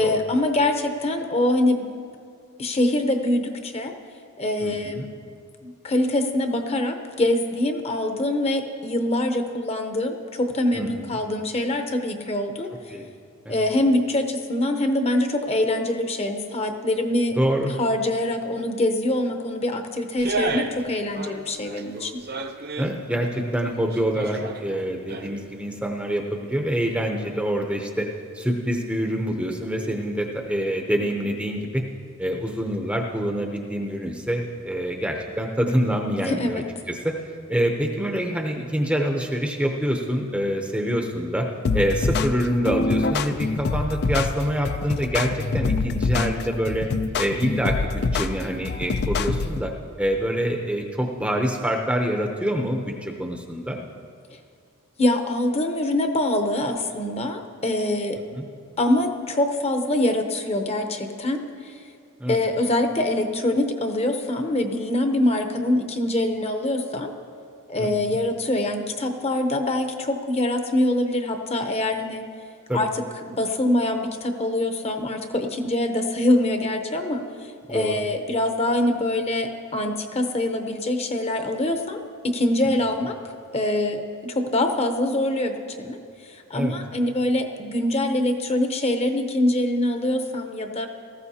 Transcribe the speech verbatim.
Eee, ama gerçekten o, hani, şehirde büyüdükçe, Hı eee, hı. kalitesine bakarak gezdiğim, aldığım ve yıllarca kullandığım, çok da Hı memnun hı. kaldığım şeyler tabii ki oldu. Çok iyi. Eee, Evet. hem bütçe açısından hem de bence çok eğlenceli bir şeydi. Saatlerimi Doğru. harcayarak onu geziyor olmak, onu bir aktiviteye çevirmek çok Okay, eğlenceli bir şey benim so için. sadly, Evet, gerçekten hobi most most olarak, likely eee, dediğimiz gibi insanlar yapabiliyor ve eğlenceli. Orada, işte, sürpriz bir ürün buluyorsun ve senin de ta eee, deneyimlediğin gibi, eee, uzun yıllar kullanabildiğin bir ürünse, eee, gerçekten tadından yenmiyor Evet. açıkçası. Eee, peki, böyle, hani, ikinci el alışveriş yapıyorsun, eee, seviyorsun da, eee, sıfır ürün de alıyorsun. Hani, bir kafanda kıyaslama yaptığında gerçekten ikinci elde, böyle, eee, illaki bütçeni, hani, eee, koruyorsun da, eee, böyle, eee, çok bariz farklar yaratıyor mu bütçe konusunda? Ya, aldığım ürüne bağlı aslında, Hı eee, hı. ama çok fazla yaratıyor gerçekten. Evet. Eee, özellikle elektronik alıyorsam ve bilinen bir markanın ikinci elini alıyorsam, Hı eee, hı. yaratıyor. Yani kitaplarda belki çok yaratmıyor olabilir. Hatta eğer, hani, Tabii. artık basılmayan bir kitap alıyorsam artık o ikinci el de sayılmıyor gerçi ama, Doğru. eee, biraz daha, hani, böyle antika sayılabilecek şeyler alıyorsam ikinci Hı el hı. almak, eee, çok daha fazla zorluyor bütçemi. Ama, Evet. hani, böyle güncel elektronik şeylerin ikinci elini alıyorsam ya da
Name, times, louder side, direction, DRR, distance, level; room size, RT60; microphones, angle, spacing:
voice 1, 0.0-1.9 2.6-3.9 4.4-5.1 5.6-12.7 13.5-17.4 17.8-22.1 36.2-36.6 55.0-58.2 58.8-61.7 62.3-67.1 67.7-72.2 72.7-83.2 83.5-86.0 86.2-90.9, left 1 dB, 30° left, 5 dB, 0.8 m, -24 dB
voice 2, 4.6-5.0 10.7-11.1 12.9-13.1 13.5-13.6 17.3-17.7 22.8-28.1 28.3-31.8 32.2-37.2 37.5-41.5 41.7-46.9 47.2-49.7 50.0-53.8 58.3-58.4 62.2-62.4 67.8-68.2 72.7-72.8 77.7-78.0 86.5-86.8, equal, 5° right, 2 dB, 0.7 m, -26 dB
sound 1, 20.2-20.9 21.1-22.9 23.5-25.5 25.9-26.0, right 3 dB, 45° right, 0.7 m, -32 dB
sound 2, 41.6-49.6, left 4 dB, 50° left, 0.4 m, -25 dB
18.5 x 14.5 x 2.8 m, 2.2 s
head